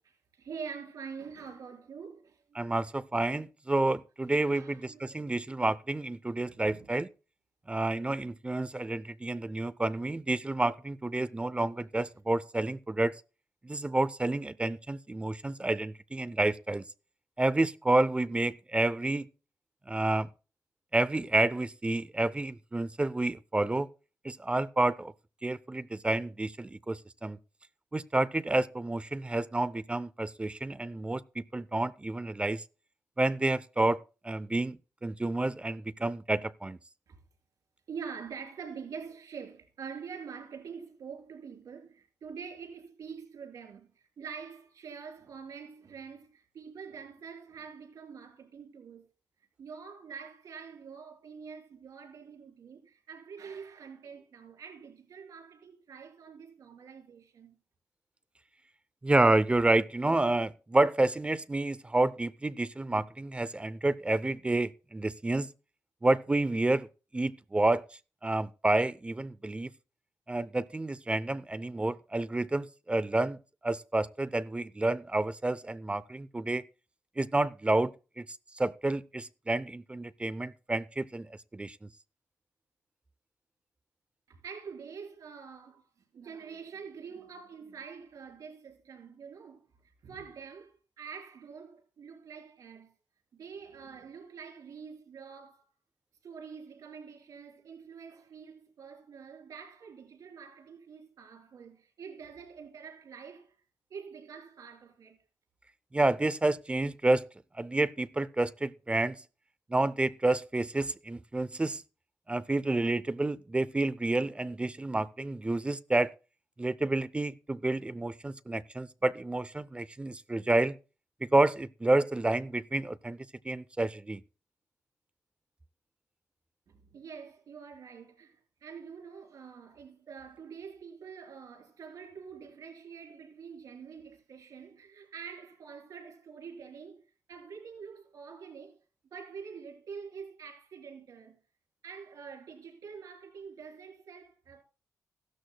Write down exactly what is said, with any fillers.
Hey, I'm fine. How about you? I'm also fine. So today we'll be discussing digital marketing in today's lifestyle. Uh, you know, influence, identity, and the new economy. Digital marketing today is no longer just about selling products. It is about selling attentions, emotions, identity, and lifestyles. Every scroll we make, every uh, every ad we see, every influencer we follow is all part of a carefully designed digital ecosystem. We started as promotion has now become persuasion, and most people don't even realize when they have stopped uh, being consumers and become data points. Yeah, that's the biggest shift. Earlier, marketing spoke to people. Today, it speaks through them. Likes, shares, comments, trends. People themselves have become marketing tools. Your lifestyle, your opinions, your daily routine, everything is content now. And digital marketing thrives on this normalization. Yeah, you're right. You know, uh, what fascinates me is how deeply digital marketing has entered everyday decisions, what we wear, eat, watch, uh, buy, even believe. Uh, nothing is random anymore. Algorithms uh, learn us faster than we learn ourselves, and marketing today is not loud, it's subtle, it's blend into entertainment, friendships, and aspirations. And today's uh, generation grew up inside uh, this system, you know. For them, ads don't look like ads. They uh, look like reels, blogs, stories, recommendations. Influence feels personal. That's why digital marketing feels powerful. It doesn't interrupt life, it becomes part of it. Yeah, this has changed trust. Earlier, people trusted brands. Now they trust faces. Influences uh, feel relatable. They feel real, and digital marketing uses that relatability to build emotions connections. But emotional connection is fragile because it blurs the line between authenticity and strategy. Yes, you are right. And you know, uh, ex- uh, today's people uh, struggle to differentiate between genuine expression and sponsored storytelling. Everything looks organic, but very little is accidental. And uh, digital marketing doesn't sell uh,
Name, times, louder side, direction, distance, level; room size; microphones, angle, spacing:
voice 1, 0.3-2.9 4.5-5.2 6.4-6.9 37.1-37.2 37.9-49.1 49.6-57.6 84.3-85.9 86.1-92.9 93.3-95.6 96.2-103.6 103.9-105.2 126.7-128.4 128.6-137.0 137.3-138.8 139.1-141.4 141.8-144.6, right 6 dB, 80° right, 4.5 m, -46 dB
voice 2, 2.5-7.1 7.7-13.1 13.6-16.8 17.4-19.3 19.9-20.3 20.9-23.9 24.2-25.1 25.4-27.4 27.9-32.6 33.2-36.8 59.0-65.5 66.0-66.9 67.1-67.8 68.2-69.7 70.3-76.6 77.2-81.9 105.9-107.3 107.6-109.2 109.7-111.8 112.3-116.1 116.6-120.8 121.2-124.2, right 2 dB, 20° right, 0.6 m, -29 dB
16.0 x 13.0 x 2.2 m
cardioid pair, 90°, 6 cm